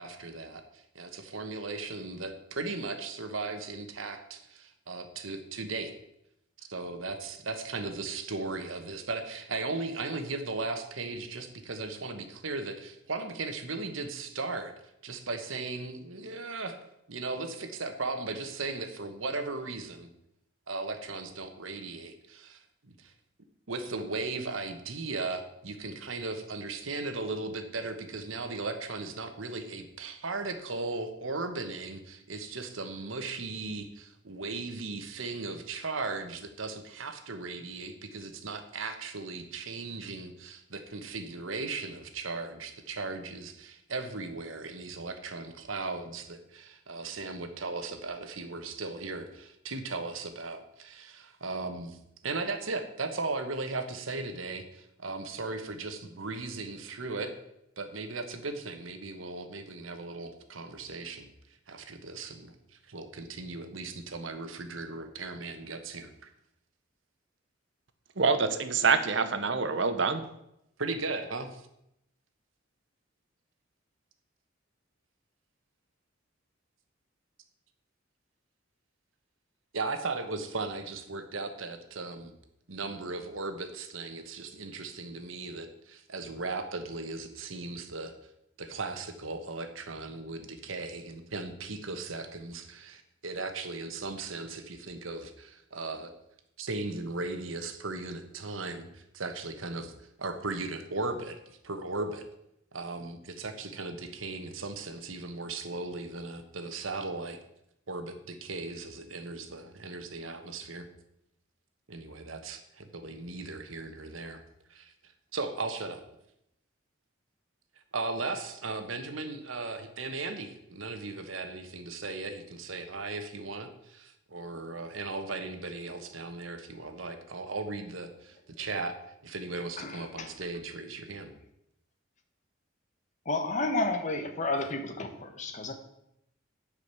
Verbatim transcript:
after that. And it's a formulation that pretty much survives intact uh, to, to date. So that's that's kind of the story of this. But I, I only I only give the last page just because I just want to be clear that quantum mechanics really did start just by saying, yeah, you know, let's fix that problem by just saying that for whatever reason, uh, electrons don't radiate. With the wave idea, you can kind of understand it a little bit better because now the electron is not really a particle orbiting, it's just a mushy, wavy thing of charge that doesn't have to radiate because it's not actually changing the configuration of charge. The charge is everywhere in these electron clouds that uh, Sam would tell us about if he were still here to tell us about. Um, and I, that's it. That's all I really have to say today. Um, sorry for just breezing through it, but maybe that's a good thing. Maybe we'll maybe we can have a little conversation after this, and we'll continue at least until my refrigerator repairman gets here. Well, that's exactly half an hour. Well done. Pretty good, huh? Yeah, I thought it was fun. I just worked out that um, number of orbits thing. It's just interesting to me that as rapidly as it seems the the classical electron would decay in ten picoseconds, it actually, in some sense, if you think of uh, change in radius per unit time, it's actually kind of, or per unit orbit, per orbit, um, it's actually kind of decaying in some sense even more slowly than a, than a satellite orbit decays as it enters the, enters the atmosphere. Anyway, that's really neither here nor there. So I'll shut up. Uh, Les, uh, Benjamin, uh, and Andy, none of you have had anything to say yet. You can say hi if you want, or uh, and I'll invite anybody else down there if you want. Like, I'll, I'll read the, the chat. If anybody wants to come up on stage, raise your hand. Well, I want to wait for other people to go first, because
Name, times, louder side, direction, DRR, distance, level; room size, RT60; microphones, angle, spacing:
voice 1, 0.0-5.9 6.7-14.7 15.0-16.8 17.1-20.1 20.7-23.1 23.7-57.4 57.8-61.3 61.7-62.5 62.9-66.3 70.8-71.7 79.7-82.3 82.7-88.1 88.6-96.1 96.6-99.9 100.2-102.3 102.7-107.4 107.9-110.9 111.9-114.4 114.7-116.0 117.9-129.0 129.2-131.3, right 3 dB, 80° right, 7 dB, 1.1 m, -37 dB
voice 2, 68.2-70.2, right 4 dB, 65° right, 10 dB, 0.8 m, -26 dB
voice 3, 129.8-130.3 133.2-135.7, left 2 dB, 35° left, 6 dB, 1.1 m, -31 dB
9.8 x 5.0 x 7.0 m, 0.81 s
head